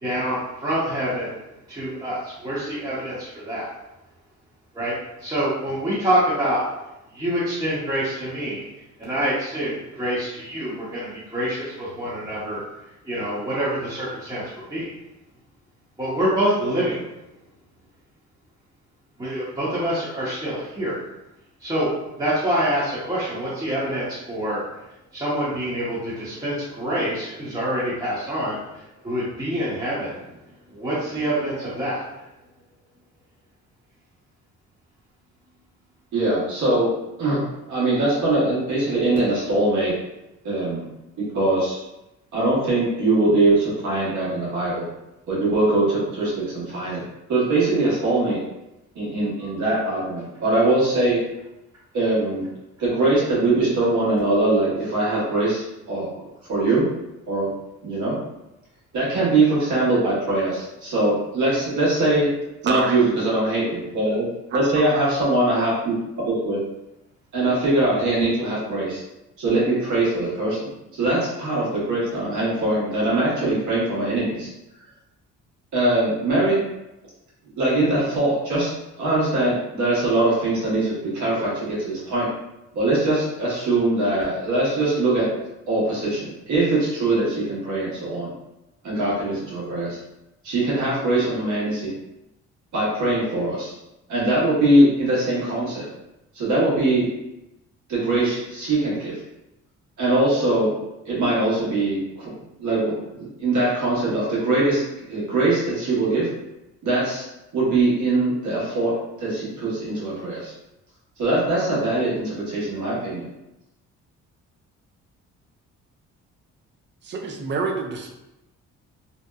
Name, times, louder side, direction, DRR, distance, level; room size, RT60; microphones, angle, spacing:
voice 1, 0.0-1.4 1.7-3.7 4.7-6.7 7.1-8.6 9.0-12.6 13.0-14.9 16.0-17.0 19.2-21.1 21.6-24.7 25.1-30.2 30.7-32.2, equal, 15° right, -10 dB, 0.8 m, -26 dB
voice 2, 36.1-36.9 37.2-39.9 40.4-40.9 41.3-41.8 42.3-44.8 45.3-47.0 47.3-48.4 48.9-51.2 51.9-52.5 52.8-56.8 57.3-57.5 57.8-58.2 58.9-62.3 62.6-65.9 66.3-66.6 67.3-69.0 69.4-74.5 75.7-76.6 77.6-78.7 79.0-82.3 82.7-85.3 85.7-88.3 88.8-90.0 90.4-91.9 92.7-93.7 94.1-95.9 96.3-97.1 97.9-99.2 100.0-100.7 101.0-102.3 102.6-104.8 105.1-106.3 106.8-107.3 107.5-108.9 109.2-110.5 111.2-113.3, right 2 dB, 75° right, -7 dB, 1.3 m, -22 dB
voice 3, 62.6-63.0 64.5-64.9 117.0-118.1, right 4 dB, 40° right, 3 dB, 0.4 m, -27 dB
2.8 x 2.0 x 2.3 m, 0.92 s
cardioid pair, 90°, 30 cm